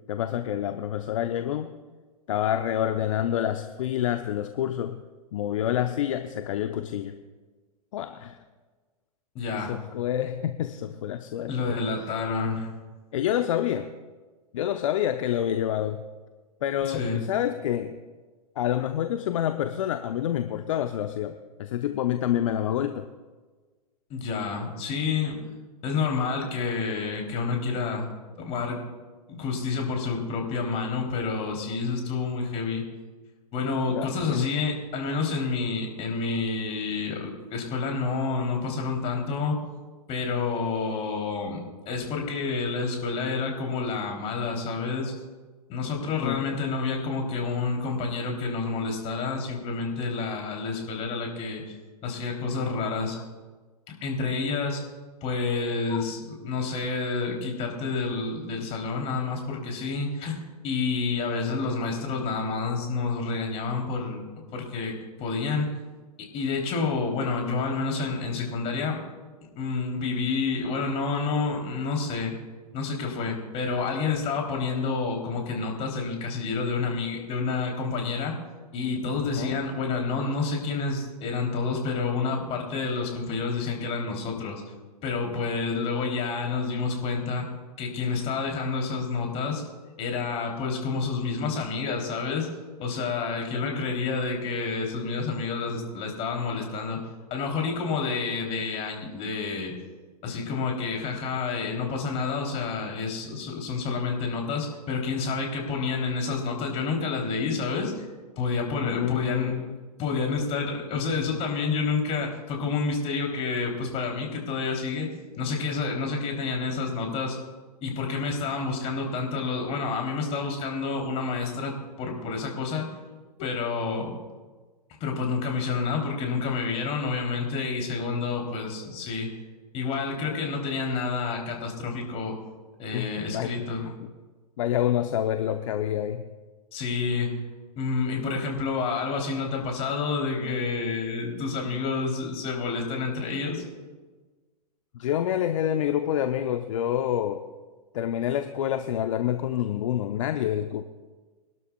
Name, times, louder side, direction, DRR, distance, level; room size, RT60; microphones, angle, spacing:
voice 1, 0.1-1.8 2.3-5.0 5.3-7.2 7.9-8.4 9.5-11.8 13.1-13.9 14.5-16.0 16.6-18.0 18.6-23.1 33.9-34.5 46.2-46.6 55.9-56.0 79.3-79.6 108.8-109.8 123.4-123.5 132.9-134.1 134.6-136.2 144.9-147.5 147.9-150.8, left 11 dB, 55° left, 8 dB, 0.7 m, -28 dB
voice 2, 9.3-9.7 11.5-12.7 16.8-17.2 24.1-25.4 25.8-28.1 28.4-28.8 29.3-32.8 33.5-39.5 40.1-41.6 41.8-45.1 45.7-51.8 52.0-53.2 54.0-54.8 55.2-60.4 60.6-65.7 66.3-69.0 69.6-72.3 72.7-78.3 78.7-84.6 85.0-87.5 87.8-89.6 90.0-92.5 92.8-97.0 97.3-99.7 100.2-108.1 108.4-109.5 110.0-115.1 115.4-117.4 117.8-122.9 123.4-124.1 125.0-129.3 129.7-132.3 132.8-133.8 136.7-137.3 137.7-143.6, left 4 dB, 30° left, 1 dB, 3.3 m, -29 dB
24.5 x 12.5 x 2.3 m, 1.3 s
figure-of-eight pair, 110°, 20 cm